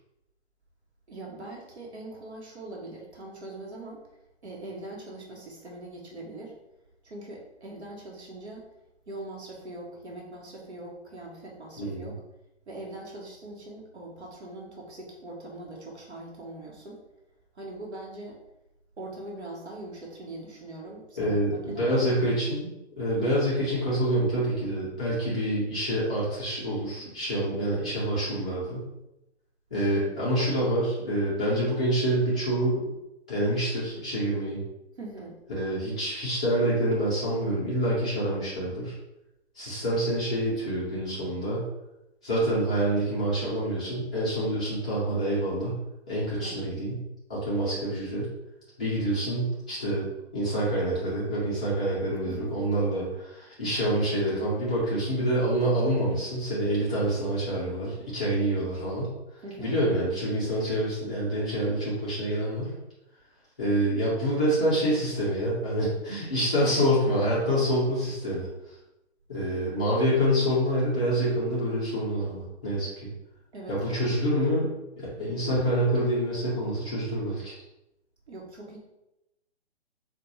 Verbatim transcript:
Ya, belki en kolay şu olabilir, tam çözmez ama, eee, evden çalışma sistemine geçilebilir. Çünkü evden çalışınca yol masrafı yok, yemek masrafı yok, kıyafet Hı masrafı hı. yok ve evden çalıştığın için o patronun toksik ortamına da çok şahit olmuyorsun. Hani, bu bence ortamı biraz daha yumuşatır diye düşünüyorum. Sen Eee, ne beyaz yaka dersin? için, eee, beyaz yaka için katılıyorum tabii ki de. Belki bir işe artış olur, işe alım işe başvurularda. Eee, ama şu da var, eee, bence bu gençlerin birçoğu denemiştir işe girmeyi. Hı hı. Eee, hiç hiç değerlediklerini ben sanmıyorum. İllaki iş aramışlardır. Sistem seni şeye itiyor günün sonunda. Zaten hayalindeki maaşı alamıyorsun. En son diyorsun tamam hadi eyvallah. En kötüsüne Evet. gideyim. Atıyorum asgari ücret. Bir gidiyorsun işte insan kaynakları, ben insan kaynakları Hı müdürü. hı. Onlarla işe alım şeyleri falan. Bir bakıyorsun bir de alına alınmamışsın. Seni elli tane sınava çağırıyorlar. iki ayını yiyorlar falan. Hı hı. Biliyorum yani birçok insan çevresinde, yani benim çevremde çok başına gelen var. Ee, ya bu resmen şey sistemi ya. Hani işten soğutma, hayattan soğutma sistemi. Ee, mavi yakanın sorunu ayrı, beyaz yakanın da böyle bir sorunu var ama ne yazık ki. Ya Evet, bu evet. çözülür mü? Ya, insan kaynakları diye bir meslek olması çözülür belki. Yok, çok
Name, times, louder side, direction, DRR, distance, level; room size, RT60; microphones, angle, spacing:
voice 1, 1.1-4.0 4.4-6.6 7.0-8.6 9.1-12.2 12.7-17.0 17.5-18.4 19.0-22.2 23.1-23.4 35.0-35.4 46.4-46.8 52.2-52.7 59.4-59.7 73.5-73.8 78.3-78.8, right 2 dB, 75° right, -2 dB, 1.0 m, -42 dB
voice 2, 11.8-12.1 21.2-22.7 23.0-28.9 29.7-32.9 33.3-34.6 35.5-38.9 39.5-41.6 42.2-45.8 46.1-47.0 47.3-48.3 48.8-50.1 50.3-59.1 59.6-62.7 63.6-68.5 69.3-73.1 73.7-74.7 75.0-77.5, right 1 dB, 5° left, -11 dB, 0.3 m, -27 dB
4.1 x 2.2 x 3.0 m, 0.92 s
figure-of-eight pair, 130°, 33 cm